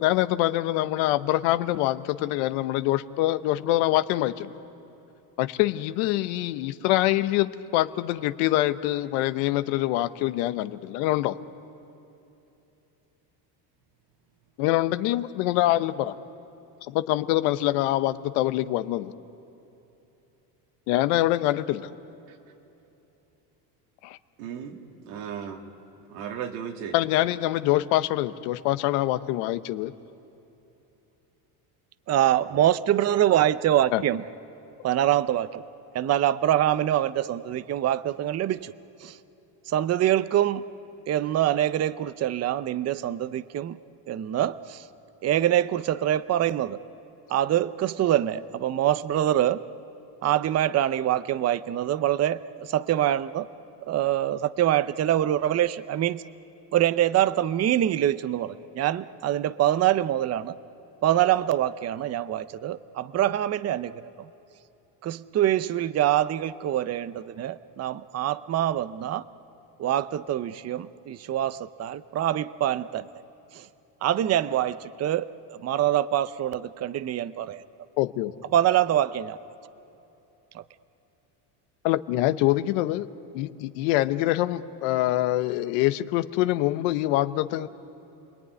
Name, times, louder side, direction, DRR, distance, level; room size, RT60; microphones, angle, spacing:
voice 1, 0.0-4.5 5.4-11.4 14.6-16.1 16.9-19.1 20.9-21.9 24.0-24.2 26.9-29.9 33.9-34.0 78.0-78.3 81.8-83.1 83.3-87.7, left 15 dB, 80° left, 13 dB, 1.0 m, -25 dB
voice 2, 24.4-25.6 26.1-27.0 32.5-32.6, right 8 dB, 85° right, 2 dB, 2.6 m, -36 dB
voice 3, 32.1-34.2 34.8-35.6 35.9-38.7 39.0-39.2 39.7-40.6 41.1-43.8 44.1-44.8 45.2-46.8 47.3-49.6 50.2-53.5 53.9-56.2 56.7-60.5 61.0-63.9 64.2-64.3 65.0-69.2 69.8-73.1 73.5-73.7 74.0-77.6 78.5-79.4 80.5-80.6, right 12 dB, 35° right, 14 dB, 0.7 m, -25 dB
29.5 x 21.0 x 9.6 m, 3.0 s
supercardioid pair, 105°, 47 cm